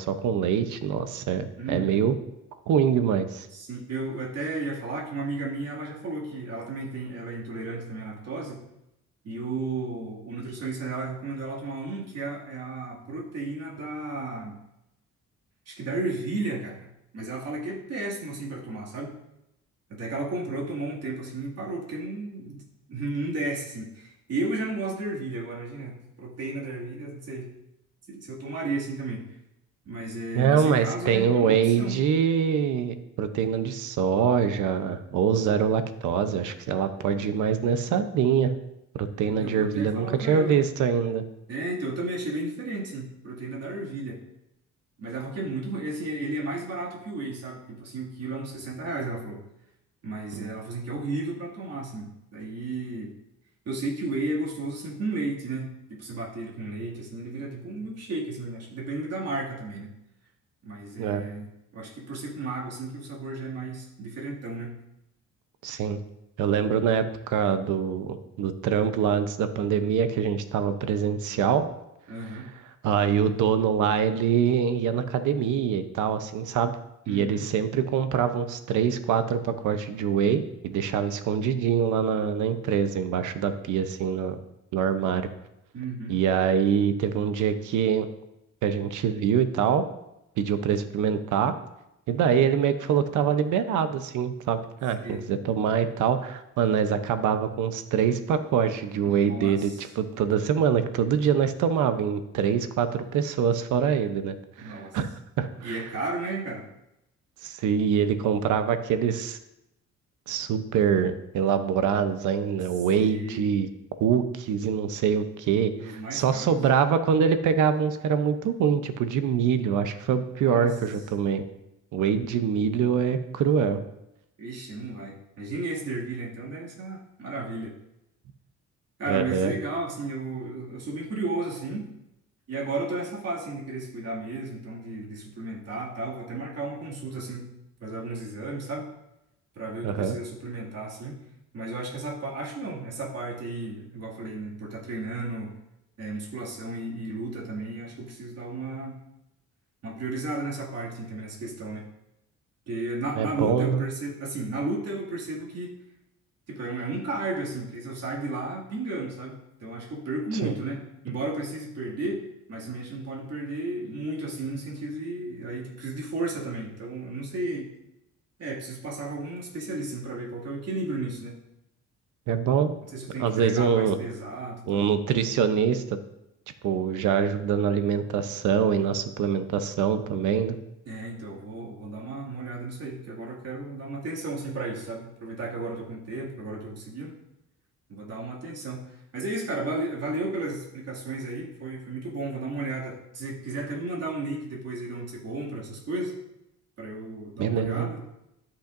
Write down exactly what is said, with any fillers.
só com leite, nossa, é, é Uhum. meio ruim demais. Sim, eu até ia falar que uma amiga minha, ela já falou que ela também tem, ela é intolerante também à lactose, e o, o nutricionista dela recomendou ela tomar um que é, a é a proteína da, acho que da ervilha, cara. Mas ela fala que é péssimo, assim, pra tomar, sabe? Até que ela comprou, tomou um tempo, assim, e parou, porque não, não desce, assim. Eu já não gosto de ervilha agora, imagina, proteína da ervilha, não sei se, se eu tomaria, assim, também. Mas é, Não, nesse mas caso é tem é o uma whey opção. de proteína de soja ou zero lactose. Acho que ela pode ir mais nessa linha. Proteína Eu de vou até ervilha falar nunca pra tinha ela. visto ainda. É, então eu também achei bem diferente, sim. Proteína da ervilha. Mas ela falou que é muito ruim. Assim, ele é mais barato que o whey, sabe? Tipo assim, o quilo é uns sessenta reais, ela falou. Mas ela falou assim que é horrível pra tomar, assim. Daí. Eu sei que o whey é gostoso assim com leite, né? Tipo, você bater ele com leite, assim, ele vira tipo um milkshake, assim, né? Acho que depende muito da marca também, né? Mas É, é. Eu acho que por ser com água, assim, que o sabor já é mais diferentão, né? sim. Eu lembro na época do, do trampo lá antes da pandemia que a gente estava presencial. Aham. Aí o dono lá, ele ia na academia e tal, assim, sabe? E ele Uhum. sempre comprava uns três, quatro pacotes de whey e deixava escondidinho lá na, na empresa, embaixo da pia, assim, no, no armário. E Uhum. aí teve um dia que que a gente viu e tal, pediu para experimentar, e daí ele meio que falou que tava liberado, assim, sabe? Ah, quem Sei. quiser tomar e tal. Mano, nós acabava com uns três pacotes de whey dele, Nossa. tipo, toda semana, que todo dia nós tomávamos, em três, quatro pessoas fora ele, né? Nossa. E é caro, né, cara? Sim, ele comprava aqueles super elaborados ainda, whey Sei. de cookies e não sei o que. Os mais Só caros. sobrava quando ele pegava uns que era muito ruim, tipo de milho. Acho que foi o pior que eu já Nossa. tomei. Whey de milho é cruel. Vixe, não vai. Imagina esse de ervilha, então deve ser uma maravilha. Cara, mas Aham. legal, assim, eu, eu eu sou bem curioso, assim. E agora eu tô nessa fase, assim, de querer se cuidar mesmo, então de, de suplementar e tal. Vou até marcar uma consulta, assim, fazer alguns exames, sabe? Pra ver o que precisa Aham. suplementar, assim. Mas eu acho que essa parte, acho não, essa parte aí, igual eu falei, né, por estar treinando, é, musculação e, e luta também, eu acho que eu preciso dar uma, uma priorizada nessa parte, assim, também, nessa questão, né? Porque na, É na luta eu bom. percebo, assim, na luta eu percebo que, tipo, é um, é um cardio, assim, porque eu saio de lá pingando, sabe? Então eu acho que eu perco muito, Sim. né? Embora eu precise perder, mas também a gente não pode perder muito, assim, no sentido de, aí tipo, preciso de força também. Então eu não sei, é, preciso passar com algum especialista, assim, pra ver qual que é o equilíbrio nisso, né? É Não sei bom. se eu tenho que Às vezes treinar mais um, pesado e um tal. nutricionista, tipo, já ajuda na alimentação e na suplementação também, né? É, então, eu vou, vou dar uma, uma olhada nisso aí, porque agora eu quero dar uma atenção, assim, pra isso, sabe? Aproveitar que agora eu tô com tempo, que agora eu tô conseguindo. Vou dar uma atenção. Mas é isso, cara. vale- Valeu pelas explicações aí. Foi, foi muito bom. Vou dar uma olhada. Se você quiser até me mandar um link depois aí de onde você compra essas coisas, para eu dar uma Beleza. olhada.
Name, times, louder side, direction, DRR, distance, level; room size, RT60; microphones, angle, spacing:
voice 1, 0.0-2.1 2.7-3.5 30.3-38.5 38.9-41.2 50.3-50.5 61.0-61.2 65.6-66.0 66.4-71.7 72.8-76.7 77.1-84.4 84.7-85.3 86.1-88.1 88.6-89.8 90.4-91.5 92.1-105.1 105.4-105.8 107.4-109.4 110.3-113.7 114.0-121.4 121.9-123.8 129.1-129.5 139.8-140.2 153.2-153.8 160.4-160.6 172.3-172.7 173.2-174.0 174.7-175.8 176.6-180.6 197.4-197.9, right 7 dB, 80° right, 10 dB, 0.8 m, -24 dB
voice 2, 1.6-2.0 3.5-8.6 9.2-14.6 15.7-16.9 17.1-19.1 19.9-22.6 22.9-27.5 28.1-29.4 29.8-31.9 39.4-40.6 41.5-44.2 45.0-49.4 50.0-53.1 53.7-59.9 60.6-64.8 72.1-72.5 77.1-77.4 85.7-86.1 95.0-95.2 99.0-99.9 104.6-105.0 105.6-106.7 112.9-113.5 115.8-116.5 120.4-120.8 124.4-127.7 129.0-131.9 132.5-137.5 137.8-138.9 139.6-141.2 141.5-145.5 146.0-149.0 149.8-151.9 152.7-155.7 156.5-162.2 162.5-167.7 168.4-171.4 172.9-174.9 180.8-187.1 187.9-188.8 189.1-196.1 196.8-198.0, right 2 dB, 55° right, -3 dB, 2.3 m, -33 dB
13.0 x 5.8 x 2.6 m, 0.86 s
cardioid pair, 90°, 30 cm